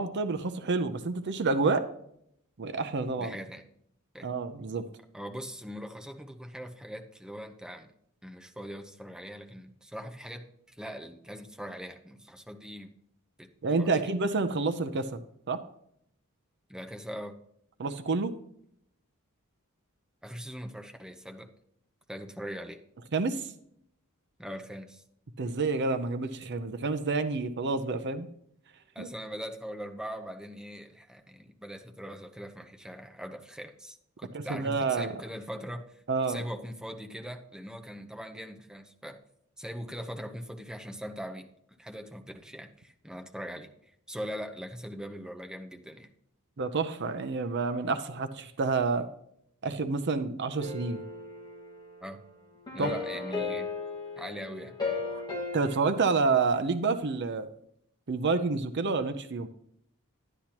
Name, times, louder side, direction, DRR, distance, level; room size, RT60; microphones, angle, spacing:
voice 1, 0.0-1.8 2.6-3.4 4.2-4.8 13.6-15.2 15.5-15.6 17.8-18.3 23.1-23.5 25.4-28.3 29.0-29.1 34.3-35.1 36.1-36.4 46.6-49.1 49.6-51.0 52.8-52.9 55.0-55.2 55.5-57.5 58.1-59.5, right 4 dB, 50° right, 9 dB, 0.6 m, -29 dB
voice 2, 3.2-3.6 4.1-4.3 5.1-7.9 8.2-12.9 13.4-14.1 16.7-17.4 20.2-21.5 22.1-22.8 24.4-25.0 28.9-36.0 36.3-39.2 39.6-41.5 41.8-43.7 44.1-46.1 52.0-52.2 52.7-53.7 54.2-54.8, equal, 5° right, 4 dB, 0.7 m, -41 dB
sound 1, 50.6-52.1 52.7-55.8, left 3 dB, 20° left, 1.8 m, -36 dB
12.0 x 9.9 x 3.0 m, 0.72 s
head